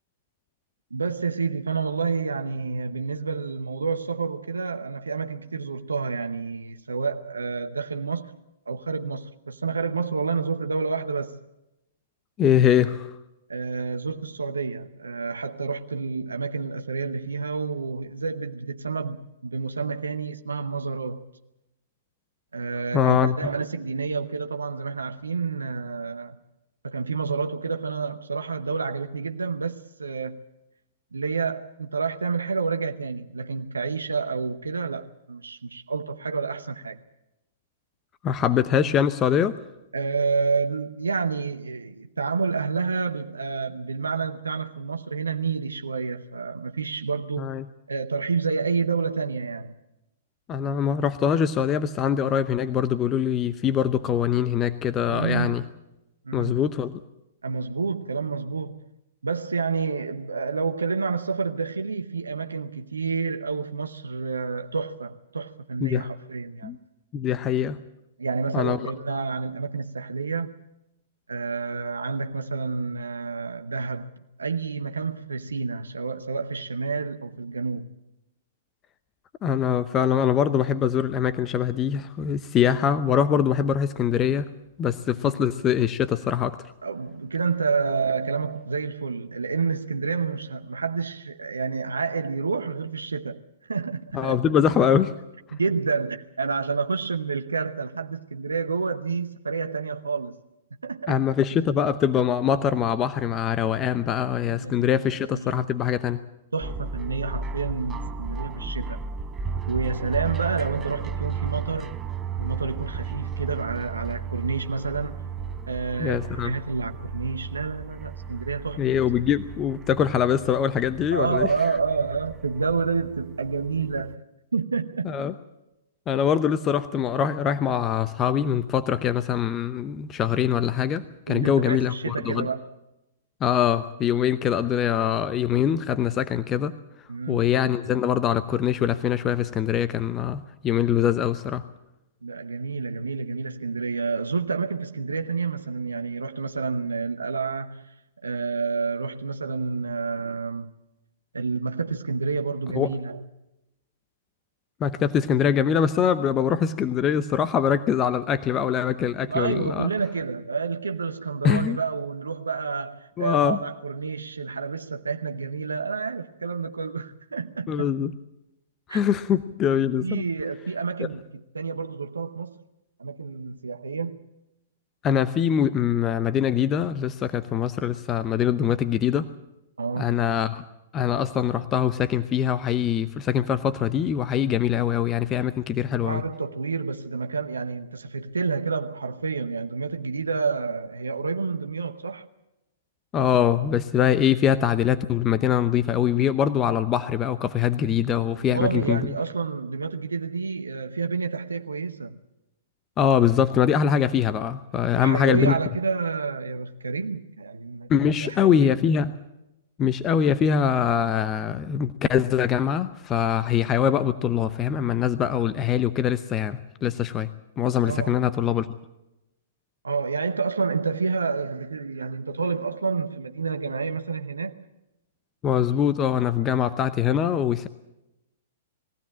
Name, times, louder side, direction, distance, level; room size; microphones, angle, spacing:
voice 1, 0.9-8.3 8.7-11.4 13.5-21.3 22.5-26.4 26.8-30.4 31.1-37.0 39.9-47.5 47.9-49.7 55.1-55.6 56.3-56.6 57.4-58.9 59.2-66.7 68.2-70.5 71.3-77.9 85.2-85.4 86.8-94.4 95.5-100.4 100.8-101.2 104.4-104.9 105.3-105.7 106.5-109.0 109.7-112.0 112.4-115.2 115.7-118.8 121.1-124.2 124.5-125.2 131.3-132.7 137.1-137.5 142.2-147.9 148.2-150.7 151.3-153.2 159.3-167.9 168.9-169.0 170.0-172.6 173.0-174.2 179.8-180.2 186.0-192.3 198.4-202.2 205.0-208.8 217.8-218.2 219.8-224.7, right 4 dB, 80° right, 0.9 m, -29 dB
voice 2, 12.4-13.1 22.9-23.4 38.2-39.6 47.4-47.6 50.5-55.6 56.3-57.0 65.8-66.1 66.6-66.8 67.1-67.8 68.5-68.9 79.4-84.5 84.8-86.7 94.1-95.2 101.1-106.2 116.0-116.5 118.8-121.5 125.0-125.3 126.1-132.5 133.4-136.8 137.3-141.6 152.7-152.9 154.8-159.9 161.4-161.8 163.2-163.6 167.7-168.1 168.9-170.2 171.0-171.1 175.0-179.3 180.0-180.6 180.9-186.2 193.1-199.0 203.0-205.6 207.9-209.2 209.8-218.7 225.4-227.7, left 8 dB, 25° left, 0.7 m, -23 dB
sound 1, 106.6-124.1, right 6 dB, 20° right, 0.8 m, -34 dB
21.5 x 16.0 x 8.7 m
figure-of-eight pair, 110°, 0 cm